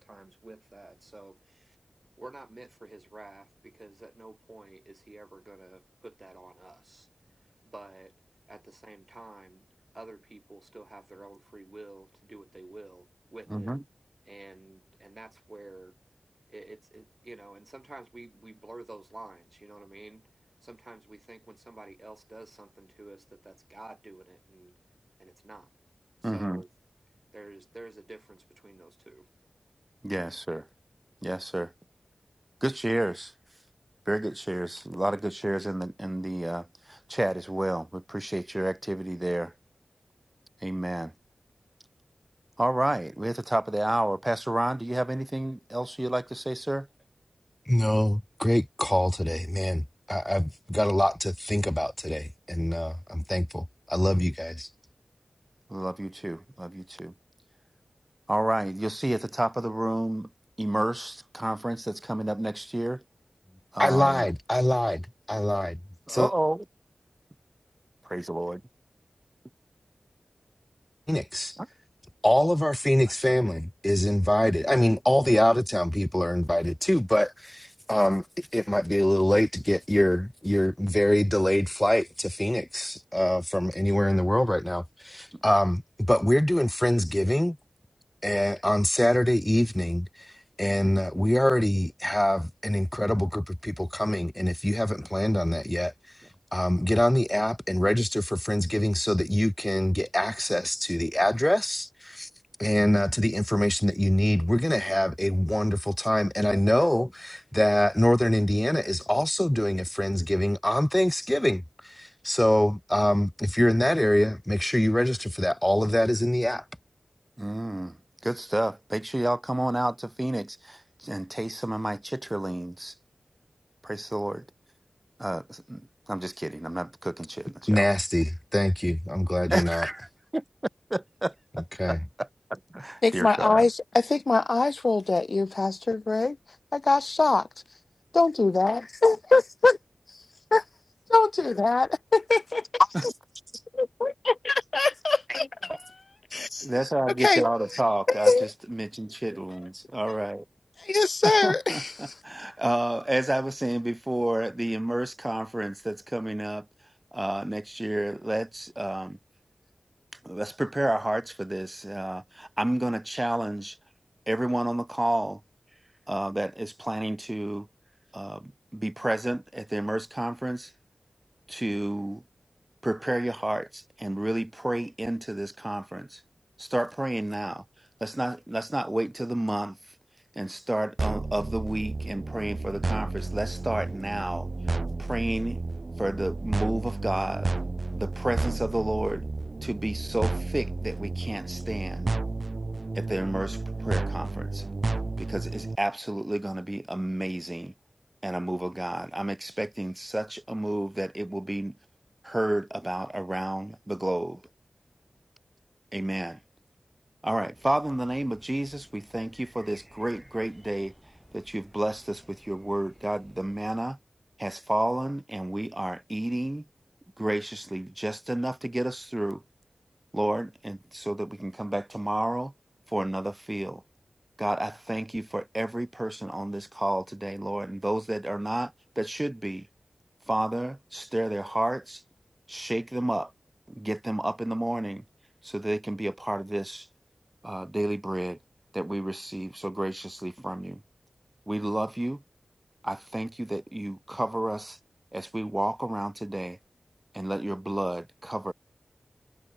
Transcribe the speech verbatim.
times with that. So we're not meant for his wrath, because at no point is he ever going to put that on us. But at the same time, other people still have their own free will to do what they will with mm-hmm. it. And and that's where it, it's, it, you know, and sometimes we, we blur those lines, you know what I mean? Sometimes we think when somebody else does something to us that that's God doing it, and, and it's not. Mm-hmm. So there's there's a difference between those two. Yes, sir. Yes, sir. Good shares. Very good shares. A lot of good shares in the in the uh, chat as well. We appreciate your activity there. Amen. All right. We're at the top of the hour. Pastor Ron, do you have anything else you'd like to say, sir? No. Great call today, man. I, I've got a lot to think about today, and uh, I'm thankful. I love you guys. Love you too. Love you too. All right. You'll see at the top of the room, Immersed conference that's coming up next year. Um, I lied. I lied. I lied. So, uh-oh. Praise the Lord. Phoenix. All of our Phoenix family is invited. I mean, all the out-of-town people are invited too, but um, it, it might be a little late to get your your very delayed flight to Phoenix uh, from anywhere in the world right now. Um, but we're doing Friendsgiving and, on Saturday evening, and uh, we already have an incredible group of people coming. And if you haven't planned on that yet, um, get on the app and register for Friendsgiving so that you can get access to the address and uh, to the information that you need. We're going to have a wonderful time. And I know that Northern Indiana is also doing a Friendsgiving on Thanksgiving. So um, if you're in that area, make sure you register for that. All of that is in the app. Mm, good stuff. Make sure y'all come on out to Phoenix and taste some of my chitterlings. Praise the Lord. Uh, I'm just kidding. I'm not cooking chitlins. Nasty. Thank you. I'm glad you're not. Okay. I think Dear my God. eyes I think my eyes rolled at you, Pastor Greg. I got shocked. Don't do that. Don't do that. That's how I get Okay. y'all to talk. I just mentioned chitlins. All right. Yes, sir. uh, as I was saying before, the Immerse conference that's coming up uh, next year, let's um, let's prepare our hearts for this. Uh, I'm going to challenge everyone on the call uh, that is planning to uh, be present at the Immerse conference to prepare your hearts and really pray into this conference. Start praying now. Let's not let's not wait till the month and start of, of the week and praying for the conference. Let's start now, praying for the move of God, the presence of the Lord to be so thick that we can't stand at the Immerse Prayer Conference, because it's absolutely going to be amazing and a move of God. I'm expecting such a move that it will be heard about around the globe. Amen. All right. Father, in the name of Jesus, we thank you for this great, great day that you've blessed us with your word. God, the manna has fallen and we are eating graciously just enough to get us through, Lord, and so that we can come back tomorrow for another field. God, I thank you for every person on this call today, Lord, and those that are not, that should be. Father, stir their hearts, shake them up, get them up in the morning so they can be a part of this uh, daily bread that we receive so graciously from you. We love you. I thank you that you cover us as we walk around today, and let your blood cover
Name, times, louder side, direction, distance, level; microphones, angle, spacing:
voice 1, 0.0-1.8 2.2-7.1 7.6-8.2 8.5-9.6 9.9-13.7 14.3-15.9 16.5-20.3 20.6-24.8 25.2-25.7 26.2-26.7 27.3-29.3, right 2 dB, 45° right, 5.7 m, -49 dB
voice 2, 13.5-13.8 26.2-26.6 30.0-30.7 31.2-31.7 32.6-33.3 34.1-39.5 40.6-41.1 42.6-46.9 55.7-57.1 58.3-60.3 60.6-63.0 63.7-64.3 66.1-66.6 68.0-68.6 71.6-71.7 73.3-73.5 85.3-85.4 117.4-118.0 118.2-122.9 123.8-124.5 125.2-127.9 129.5-130.1 130.3-130.4 130.9-133.7 142.9-143.0 145.3-145.4 146.6-148.3 148.7-150.4 151.2-156.7 157.1-159.2 160.2-163.8 164.3-165.4 166.1-167.7 168.1-170.7 171.5-172.2 172.8-176.2 176.6-177.6 178.0-179.8 180.3-184.5 185.1-185.6 186.0-187.5 187.9-189.3 189.6-192.1 192.9-194.7 195.2-197.7 198.2-201.8 202.2-204.4 205.9-206.4 207.2-210.9 211.3-214.0 214.4-216.7 217.2-219.4 220.1-222.5 222.9-223.8 224.4-229.7 230.3-232.0 232.5-233.3 233.7-235.0 235.4-236.9 237.4-238.4 238.7-240.8 241.5-242.2 242.8-244.8 245.1-246.6 247.1-248.5, right 1 dB, 25° right, 1.6 m, -30 dB
voice 3, 47.7-54.7 63.8-65.0 65.3-65.8 66.1-66.3 71.1-71.6 72.2-85.8 86.1-87.6 88.2-90.3 90.6-95.9 96.5-102.3 102.6-116.6 127.7-129.9 131.8-132.0, left 1 dB, 10° left, 1.9 m, -24 dB
voice 4, 133.0-136.4 136.7-137.5 138.1-139.8 140.1-140.2 140.5-140.6 141.1-142.6 143.0-143.1 143.8-145.5 146.3-146.7 147.2-147.4 148.1-148.5 150.8-152.1, left 3 dB, 60° left, 0.3 m, -23 dB
sound 1, 181.0-195.7, right 3 dB, 60° right, 0.5 m, -32 dB
sound 2, 207.5-213.8, equal, 5° right, 6.2 m, -56 dB
cardioid pair, 45°, 0 cm